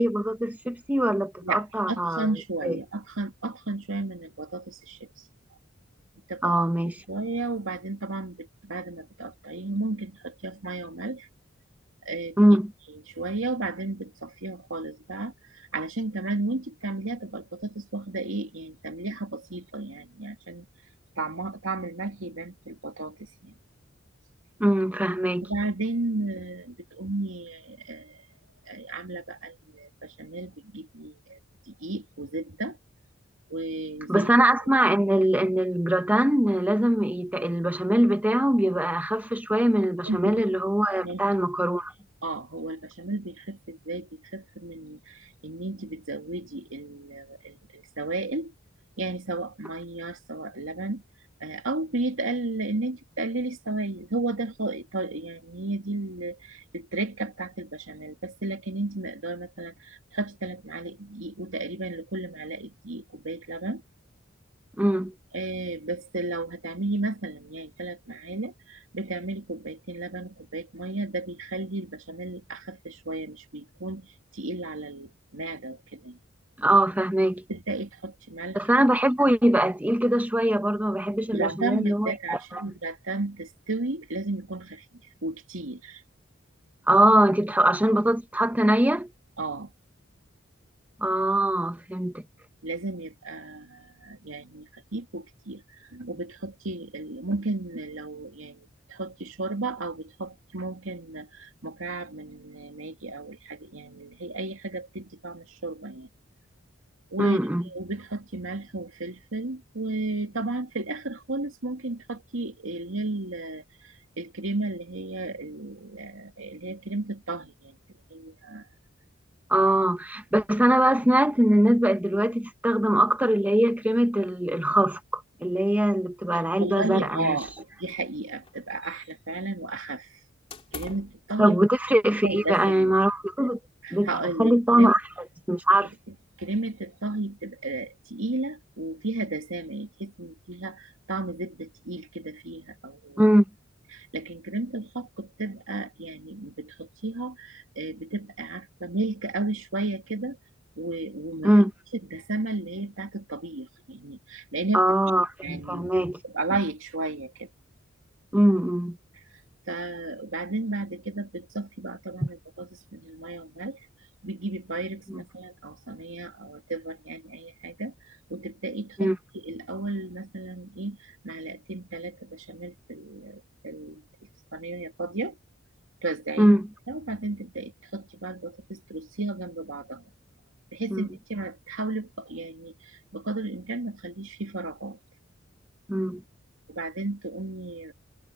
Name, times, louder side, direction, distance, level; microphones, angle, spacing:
voice 1, 0.0-2.3 2.6-2.8 6.4-6.9 12.4-12.7 24.6-25.5 34.1-41.9 64.8-65.1 76.6-77.4 78.5-82.6 86.9-89.1 91.0-92.2 107.2-107.6 119.5-127.4 131.4-133.6 133.9-134.1 134.4-135.0 135.5-135.9 143.2-143.4 151.4-151.7 154.7-156.2 158.3-159.0 165.1-165.2 169.0-169.2 176.4-176.6 180.9-181.1 185.9-186.2, right 1 dB, 10° right, 1.0 m, -22 dB
voice 2, 1.4-5.1 6.3-6.6 7.1-11.3 12.0-12.4 12.9-20.7 21.2-23.5 25.4-28.2 28.6-31.4 31.7-32.8 33.5-34.3 40.1-40.5 41.0-41.3 42.2-48.5 49.0-51.0 51.4-63.8 65.3-76.2 77.5-78.6 81.3-84.9 85.2-86.0 89.4-89.7 92.6-106.1 107.1-107.4 107.7-117.7 118.1-118.7 126.3-130.2 130.7-131.6 132.2-133.0 133.8-134.9 136.4-143.3 143.9-150.4 150.8-151.6 152.1-155.0 155.4-157.5 159.7-163.8 164.2-174.0 174.5-175.4 176.0-176.6 176.9-180.0 180.7-185.0 186.7-187.9, right 2 dB, 80° right, 2.7 m, -33 dB
sound 1, 127.4-128.2 128.4-129.4 130.5-131.2, left 4 dB, 30° left, 2.6 m, -44 dB
head